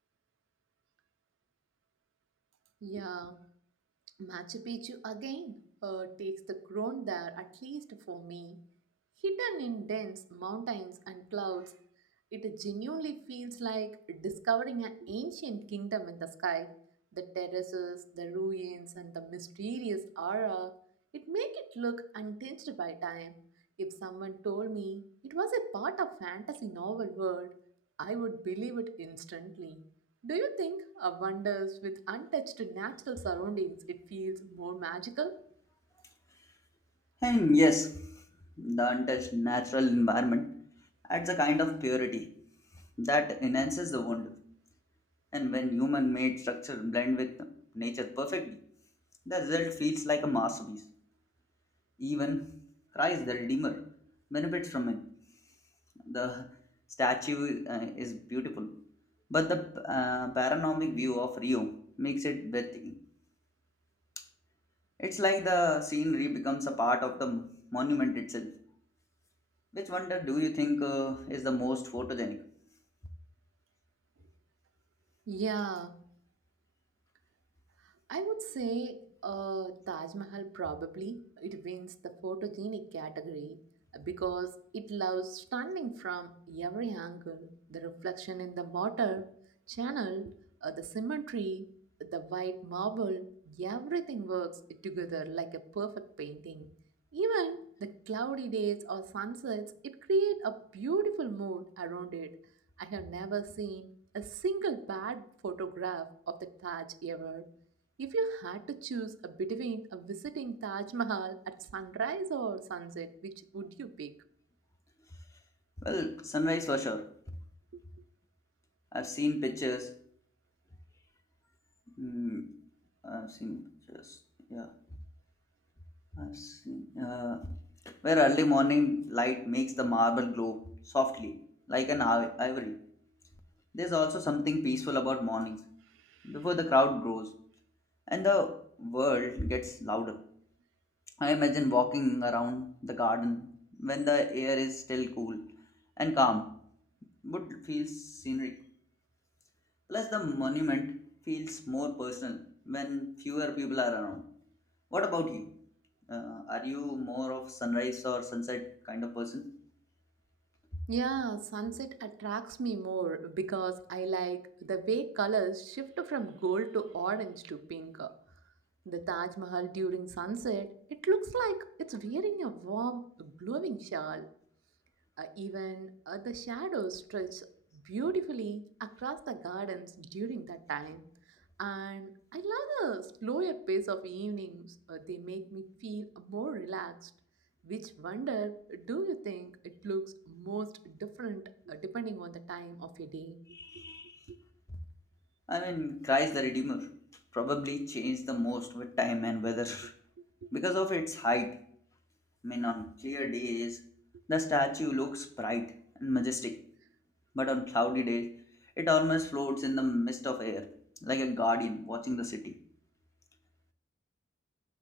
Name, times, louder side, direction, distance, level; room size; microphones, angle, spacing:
voice 1, 2.8-3.4 4.2-8.6 9.2-11.7 12.3-16.7 17.1-20.7 21.1-23.4 23.8-27.5 28.0-29.8 30.2-35.4 75.3-76.0 78.1-83.6 83.9-89.3 89.7-90.3 90.6-91.7 92.0-96.7 97.1-102.4 102.8-107.5 108.0-114.1 117.7-117.8 136.2-136.5 160.9-168.1 168.9-174.3 175.2-181.0 181.6-187.1 187.6-193.4 194.3-194.4 200.4-200.5, right 5 dB, 80° right, 0.4 m, -36 dB
voice 2, 37.2-37.9 38.6-40.5 41.1-42.3 43.0-44.3 45.3-47.5 47.7-48.6 49.3-50.8 52.0-52.5 52.9-53.8 54.3-55.1 56.1-56.5 57.0-58.8 59.3-63.0 65.0-68.5 69.7-72.4 115.8-117.1 118.9-119.9 122.0-122.5 123.0-123.6 123.9-124.2 124.5-124.7 126.1-127.5 127.9-131.4 131.7-132.8 133.7-135.6 136.2-137.3 138.1-140.2 141.2-145.5 146.0-146.5 147.2-148.6 149.9-150.9 151.3-154.2 154.9-155.5 156.1-159.5 193.5-194.1 195.5-196.9 197.3-199.9 200.5-201.6 202.4-203.8 204.3-205.7 206.0-206.6 207.3-208.3 208.8-210.7 211.0-212.6, left 2 dB, 15° left, 0.4 m, -31 dB
5.8 x 3.2 x 5.0 m
head